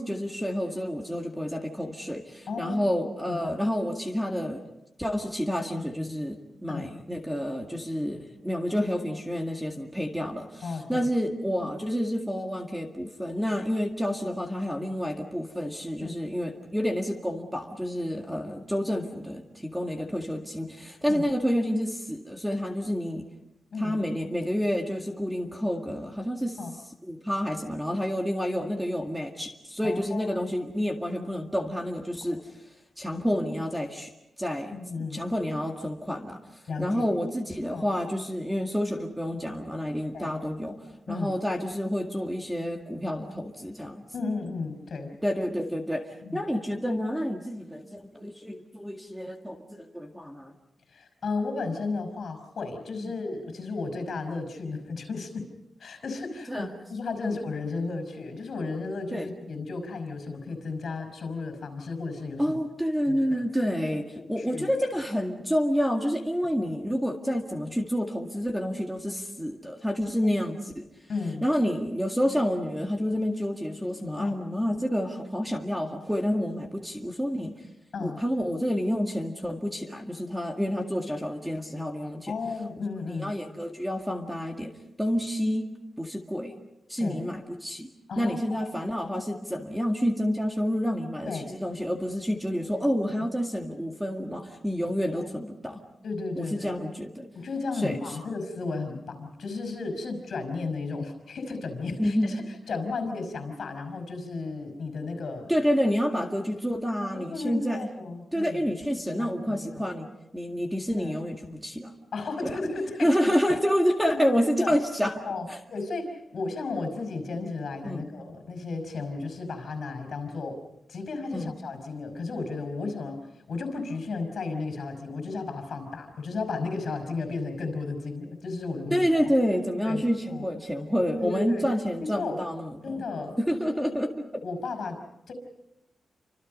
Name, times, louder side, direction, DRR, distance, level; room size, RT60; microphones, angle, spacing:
voice 1, 0.0-4.6 5.0-23.3 23.8-26.6 27.0-32.4 33.0-34.1 34.4-34.7 35.1-36.4 36.8-40.8 41.1-44.0 45.2-50.5 53.0-53.1 54.7-54.8 56.5-56.7 57.2-57.3 59.1-59.3 62.4-70.8 71.4-77.5 78.0-82.3 83.1-85.7 86.0-86.5 86.9-87.9 88.2-95.8 96.4-97.3 97.8-98.0 102.0-102.3 105.5-107.9 108.3-110.1 110.3-111.9 112.4-112.6 113.0-115.2 115.5-115.6 117.8-118.1 121.3-121.5 128.9-132.8 133.4-134.3, equal, 5° right, 2 dB, 1.9 m, -29 dB
voice 2, 2.5-2.9 3.3-3.4 6.7-6.9 10.6-11.1 16.0-16.2 21.1-21.2 23.7-24.0 26.6-26.7 29.8-30.4 32.2-32.3 34.7-35.2 36.7-37.1 37.7-37.9 40.1-40.4 41.1-41.3 44.1-45.1 46.2-46.4 50.9-55.5 55.8-62.6 63.1-63.4 64.2-64.7 71.1-71.5 74.2-74.4 77.9-78.2 82.3-83.3 87.0-87.2 88.1-88.7 91.3-91.5 93.1-93.2 94.8-95.2 96.0-96.8 97.3-102.4 102.7-105.5 107.1-108.6 109.2-109.8 111.0-111.2 112.1-113.3 114.1-114.3 114.6-114.8 115.3-120.6 120.9-129.3 129.8-130.0 130.3-130.5 131.2-131.7 132.0-132.4 132.8-133.4 133.8-134.0 134.4-135.3, left 3 dB, 60° left, 8 dB, 5.4 m, -34 dB
29.0 x 26.0 x 5.4 m, 0.83 s
wide cardioid pair, 175°, 0 cm